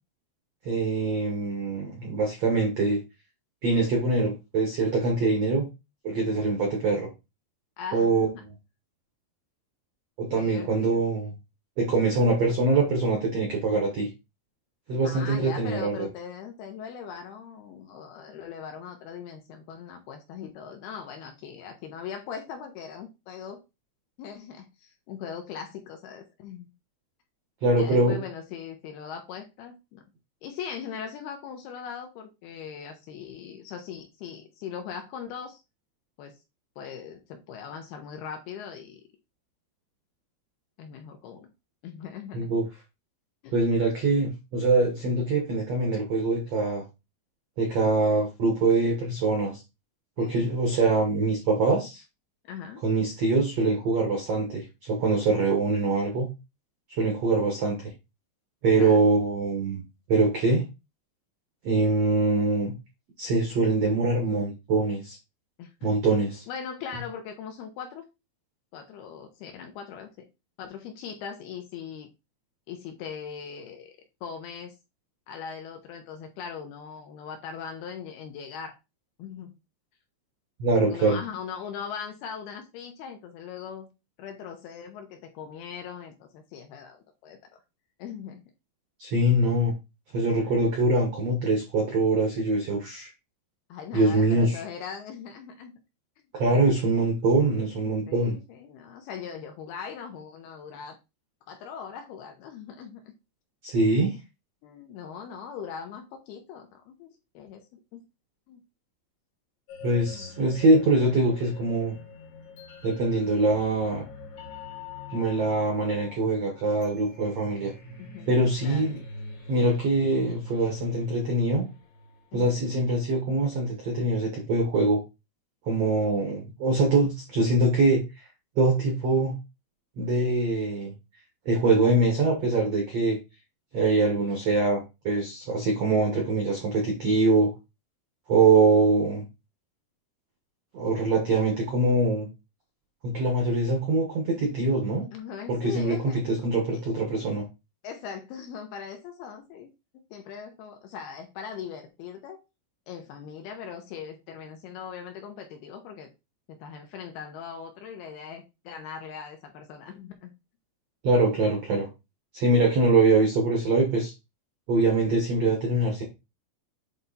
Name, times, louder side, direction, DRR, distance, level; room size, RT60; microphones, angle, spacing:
voice 1, 0.6-3.0 3.6-5.7 6.0-7.1 7.9-8.5 10.2-11.3 11.8-14.1 14.9-16.1 27.6-28.2 42.3-42.6 43.5-46.8 47.6-49.6 50.2-52.0 52.8-56.3 57.0-57.9 58.6-59.8 60.1-60.6 61.6-62.7 63.2-65.2 65.8-66.4 80.6-81.2 89.0-89.7 90.1-93.1 93.9-94.6 96.3-98.4 103.6-104.1 109.8-111.9 112.8-114.0 115.1-117.7 118.3-119.0 119.5-121.7 122.3-125.0 125.6-128.2 128.5-129.3 130.0-130.9 131.4-133.2 133.7-137.5 138.3-139.2 140.7-142.3 143.0-145.0 145.5-147.4 161.0-161.9 162.3-164.1 164.7-166.0, right 2 dB, 85° right, 1 dB, 1.4 m, -23 dB
voice 2, 7.8-8.5 10.3-11.0 15.0-23.6 24.2-26.7 27.8-30.0 30.4-35.6 36.2-36.4 36.8-39.0 40.8-41.5 41.8-42.5 43.4-43.6 50.2-50.5 52.4-52.8 58.7-59.0 65.6-65.9 66.5-68.1 68.7-70.1 70.6-72.1 72.7-74.7 75.3-78.8 79.2-79.5 80.7-83.9 84.2-87.6 88.0-88.4 90.3-90.6 93.7-95.8 98.1-101.0 101.5-103.1 104.6-108.0 108.5-108.6 110.1-110.3 118.1-118.9 122.3-122.7 145.1-146.2 146.7-146.8 147.8-149.7 150.1-152.4 152.9-156.1 156.5-160.3, left 7 dB, 75° left, 4 dB, 2.5 m, -40 dB
sound 1, 109.7-122.7, left 2 dB, 55° left, 3.8 m, -43 dB
8.2 x 3.3 x 4.0 m, 0.25 s
omnidirectional pair, 5.2 m